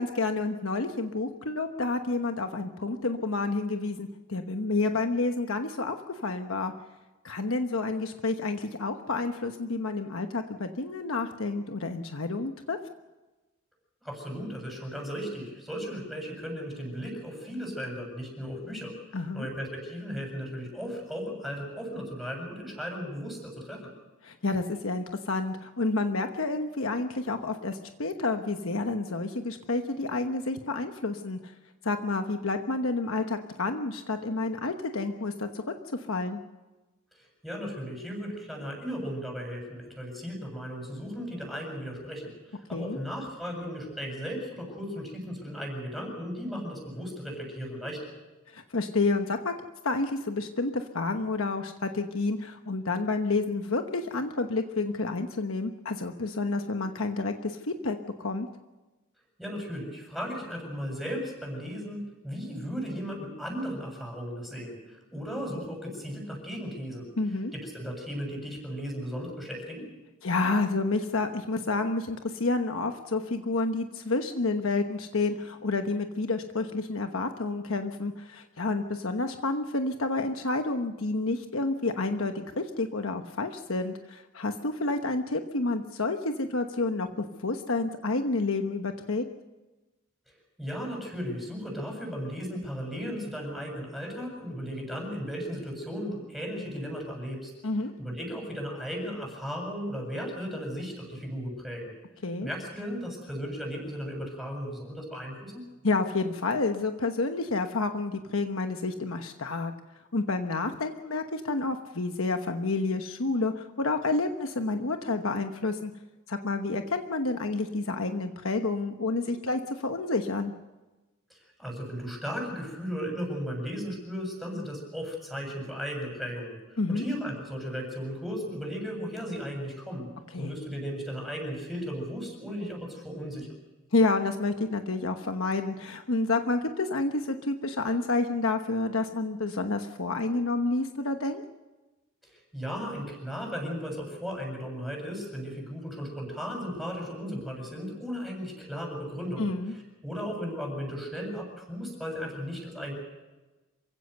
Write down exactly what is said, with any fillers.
ganz gerne und neulich im Buchclub, da hat jemand auf einen Punkt im Roman hingewiesen, der mir beim Lesen gar nicht so aufgefallen war. Kann denn so ein Gespräch eigentlich auch beeinflussen, wie man im Alltag über Dinge nachdenkt oder Entscheidungen trifft? Absolut, das ist schon ganz richtig. Solche Gespräche können nämlich den Blick auf vieles verändern, nicht nur auf Bücher. Aha. Neue Perspektiven helfen natürlich oft, auch im Alltag offener zu bleiben und Entscheidungen bewusster zu treffen. Ja, das ist ja interessant. Und man merkt ja irgendwie eigentlich auch oft erst später, wie sehr dann solche Gespräche die eigene Sicht beeinflussen. Sag mal, wie bleibt man denn im Alltag dran, statt immer in alte Denkmuster zurückzufallen? Ja, natürlich. Hier würden kleine Erinnerungen dabei helfen, etwa gezielt nach Meinungen zu suchen, die der eigenen widersprechen. Aber auch Okay. Nachfragen im Gespräch selbst oder kurze Notizen zu den eigenen Gedanken, die machen das bewusste Reflektieren leichter. Verstehe. Und sag mal, gibt es da eigentlich so bestimmte Fragen oder auch Strategien, um dann beim Lesen wirklich andere Blickwinkel einzunehmen? Also besonders, wenn man kein direktes Feedback bekommt. Ja, natürlich. Frage dich einfach mal selbst beim Lesen, wie würde jemand mit anderen Erfahrungen das sehen? Oder suche auch gezielt nach Gegenthesen. Mhm. Gibt es denn da Themen, die dich beim Lesen besonders beschäftigen? Ja, also mich, sa- ich muss sagen, mich interessieren oft so Figuren, die zwischen den Welten stehen oder die mit widersprüchlichen Erwartungen kämpfen. Ja, und besonders spannend finde ich dabei Entscheidungen, die nicht irgendwie eindeutig richtig oder auch falsch sind. Hast du vielleicht einen Tipp, wie man solche Situationen noch bewusster ins eigene Leben überträgt? Ja, natürlich. Suche dafür beim Lesen Parallelen zu deinem eigenen Alltag und überlege dann, in welchen Situationen du ähnliche Dilemmata erlebst. Mhm. Überlege auch, wie deine eigenen Erfahrungen oder Werte deine Sicht auf die Figuren prägen. Okay. Merkst du denn, dass persönliche Erlebnisse deine Übertragung besonders beeinflussen? Ja, auf jeden Fall. So persönliche Erfahrungen, die prägen meine Sicht immer stark. Und beim Nachdenken merke ich dann oft, wie sehr Familie, Schule oder auch Erlebnisse mein Urteil beeinflussen. Sag mal, wie erkennt man denn eigentlich diese eigenen Prägungen, ohne sich gleich zu verunsichern? Also, wenn du starke Gefühle oder Erinnerungen beim Lesen spürst, dann sind das oft Zeichen für eigene Prägungen. Mhm. Notiere einfach solche Reaktionen kurz und überlege, woher sie eigentlich kommen. So Okay. wirst du dir nämlich deine eigenen Filter bewusst, ohne dich aber zu verunsichern. Ja, und das möchte ich natürlich auch vermeiden. Und sag mal, gibt es eigentlich so typische Anzeichen dafür, dass man besonders voreingenommen liest oder denkt? Ja, ein klarer Hinweis auf Voreingenommenheit ist, wenn dir Figuren schon spontan sympathisch oder unsympathisch sind, ohne eigentlich klare Begründungen. Mhm. Oder auch wenn du Argumente schnell abtust, weil sie einfach nicht das eigene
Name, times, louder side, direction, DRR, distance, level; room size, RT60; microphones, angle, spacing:
voice 1, 0.0-6.7 7.2-12.8 19.1-19.5 24.2-31.5 31.8-35.6 35.9-36.4 42.7-43.0 48.5-49.5 49.8-58.5 67.2-67.5 70.2-89.2 97.6-97.9 102.2-102.5 105.8-109.7 110.1-115.9 116.3-120.5 126.8-127.0 130.3-130.5 133.9-141.4 149.4-149.7, left 3 dB, 70° left, 6 dB, 1.1 m, -29 dB
voice 2, 14.0-23.9 37.2-48.1 59.4-67.1 67.5-69.9 90.6-97.5 98.0-101.9 102.4-105.5 121.3-130.1 130.4-133.5 142.2-152.9, equal, ahead, 0 dB, 7.4 m, -36 dB
27.0 x 16.5 x 6.8 m, 1.1 s
head